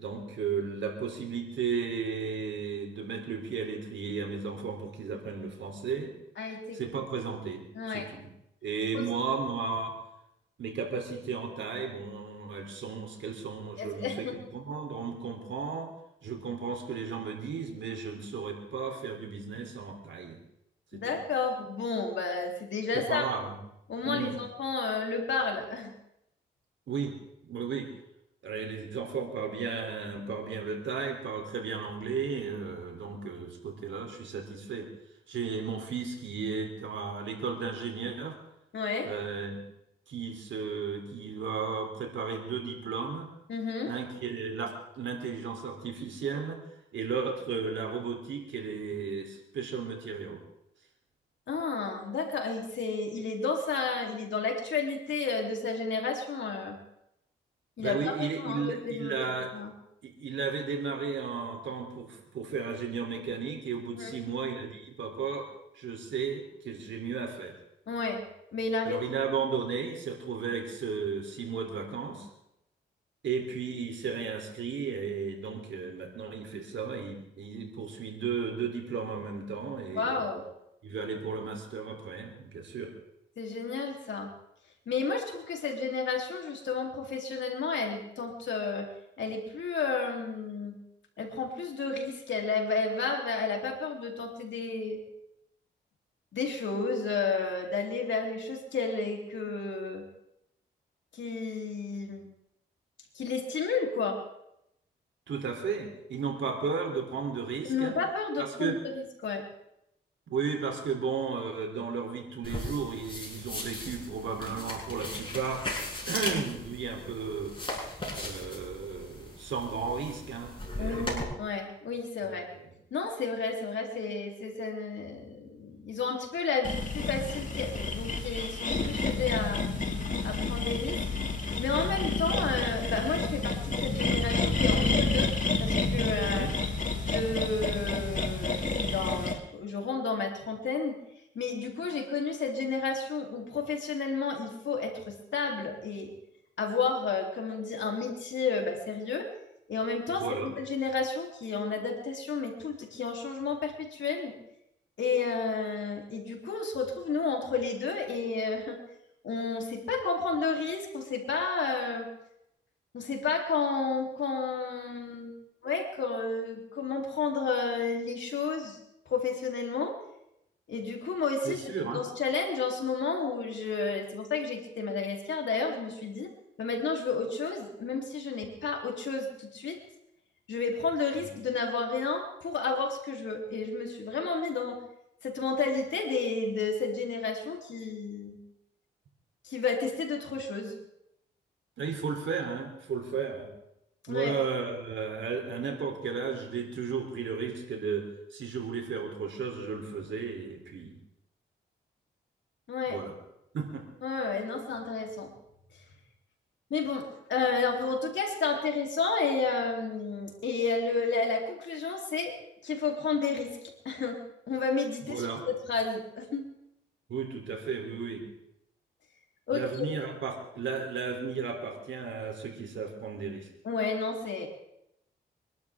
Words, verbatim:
Donc, euh, la possibilité de mettre le pied à l'étrier à mes enfants pour qu'ils apprennent le français, a été c'est pas présenté, c'est tout. ouais. Et moi, moi, mes capacités en taille, bon, elles sont ce qu'elles sont. Je me fais comprendre, on me comprend, je comprends ce que les gens me disent, mais je ne saurais pas faire du business en taille. C'est tout. D'accord, bon, bah, c'est déjà C'est pas ça. grave. Au moins, les Hmm. enfants euh, le parlent. Oui, oui, oui. Alors, les enfants parlent bien, parlent bien le thaï, parlent très bien l'anglais, euh, donc euh, de ce côté-là, je suis satisfait. J'ai mon fils qui est à l'école d'ingénieur, Ouais. euh, qui se, qui va préparer deux diplômes, un Mhm. qui est l'ar- l'intelligence artificielle et l'autre euh, la robotique et les special materials. Ah, d'accord. Et c'est, il est dans sa, il est dans l'actualité euh, de sa génération. euh. Il a Ben bien oui, il, raison hein, de se il, il développer comme a, ça. il avait démarré en temps pour, pour faire ingénieur mécanique et au bout de six mois, il a dit, Papa, je sais que j'ai mieux à faire. Ouais, mais il a Alors il raison. a abandonné, il s'est retrouvé avec ce six mois de vacances et puis il s'est réinscrit et donc euh, maintenant il fait ça, il, il poursuit deux, deux diplômes en même temps et Waouh, il veut aller pour le master après, bien sûr. c'est génial ça. Mais moi, je trouve que cette génération, justement, professionnellement, elle tente, euh, elle est plus, euh, elle prend plus de risques. Elle, elle va, elle va- elle a pas peur de tenter des, des choses, euh, d'aller vers les choses qu'elle est que, qui, qui les stimulent, quoi. Tout à fait. Ils n'ont pas peur de prendre de Ils risques n'ont pas peur de parce prendre de que risques, ouais. oui, parce que bon, euh, dans leur vie de tous les jours, ils, ils ont vécu probablement pour la plupart une vie un peu euh, sans grand risque, hein. Mhm. Ouais, oui, c'est vrai. Non, c'est vrai, c'est vrai, c'est, c'est, ça ne- ils ont un petit peu la vie plus facile, que- donc ils sont plus aidés à, à prendre des risques. Mais en même temps, euh, bah, moi, je fais partie de cette génération qui est entre deux, parce que euh, je, dans- je rentre dans ma trentaine, mais du coup, j'ai connu cette génération où professionnellement, il faut être stable et avoir, euh, comme on dit, un métier euh, bah, sérieux. Et en même temps, cette nouvelle Voilà. génération qui est en adaptation, mais tout, qui est en changement perpétuel. Et, euh, et du coup, on se retrouve, nous, entre les deux et euh, on ne sait pas quand prendre le risque, on ne sait pas, euh, on sait pas quand, quand, ouais, quand, euh, comment prendre euh, les choses professionnellement. Et du coup, moi aussi, C'est je sûr, suis dans ce hein. challenge en ce moment où je... C'est pour ça que j'ai quitté Madagascar. D'ailleurs, je me suis dit, bah, maintenant, je veux autre chose. Même si je n'ai pas autre chose tout de suite, je vais prendre le risque de n'avoir rien pour avoir ce que je veux. Et je me suis vraiment mis dans cette mentalité des, de cette génération qui, qui va tester d'autres choses. Là, il faut le faire, hein. Il faut le faire. Moi, Ouais. euh, à, à n'importe quel âge, j'ai toujours pris le risque de, si je voulais faire autre chose, je le faisais et puis Ouais. voilà. Ouais, ouais, non, c'est intéressant. Mais bon, euh, alors, en tout cas, c'était intéressant et, euh, et euh, le- la, la conclusion, c'est qu'il faut prendre des risques. On va méditer sur cette Voilà. phrase. Oui, tout à fait, oui, oui. Ok. L'avenir appart- la- l'avenir appartient à ceux qui savent prendre des risques. Ouais, non, c'est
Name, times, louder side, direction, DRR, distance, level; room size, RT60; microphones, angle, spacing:
voice 1, 0.0-6.1 6.7-8.3 8.6-10.0 10.6-15.9 16.2-20.4 20.9-21.2 22.9-23.6 24.0-24.3 26.9-27.2 27.4-27.9 28.4-34.9 35.3-38.4 39.0-39.6 40.1-43.3 43.8-46.6 46.9-50.4 57.8-59.5 60.0-65.5 65.7-67.6 68.8-72.3 73.2-80.2 80.8-82.9 105.3-108.0 108.4-108.8 110.3-115.6 116.1-117.6 118.1-121.3 122.2-122.3 122.6-122.7 136.3-136.5 150.1-150.5 171.4-172.0 181.2-181.3 191.8-193.5 194.1-201.0 202.9-203.2 203.5-203.9 215.1-215.4 217.1-218.2 219.5-223.5, right 5 dB, 80° right, 3 dB, 3.3 m, -34 dB
voice 2, 6.4-6.8 7.7-8.1 8.9-9.0 13.8-14.3 20.9-23.3 23.9-25.9 38.7-39.1 43.5-43.9 51.5-56.8 57.8-59.3 59.5-59.7 63.9-64.1 67.9-68.2 68.5-69.0 79.9-80.4 83.4-84.3 84.9-88.9 89.2-90.8 91.2-95.0 96.3-100.0 101.1-102.3 103.1-104.2 107.6-109.4 120.8-122.5 122.9-129.6 130.2-131.0 131.6-135.3 135.6-136.5 137.0-141.0 141.3-146.1 146.6-149.3 149.7-154.3 155.0-158.8 159.2-162.1 162.9-165.3 165.6-168.8 169.0-170.0 170.7-171.6 171.9-176.3 176.6-179.8 180.5-184.8 185.2-188.4 189.4-190.7 194.1-194.3 202.7-203.0 204.0-205.3 206.7-212.3 212.6-213.6 213.8-214.2 214.5-216.4 219.5-219.9 223.6-224.5, left 4 dB, 75° left, 2 dB, 3.4 m, -31 dB
sound 1, 112.4-121.2, left 1 dB, 25° left, 6.4 m, -38 dB
sound 2, 126.6-139.3, left 3 dB, 40° left, 2.5 m, -30 dB
25.5 x 12.0 x 3.6 m, 0.81 s
supercardioid pair, 50°, 19 cm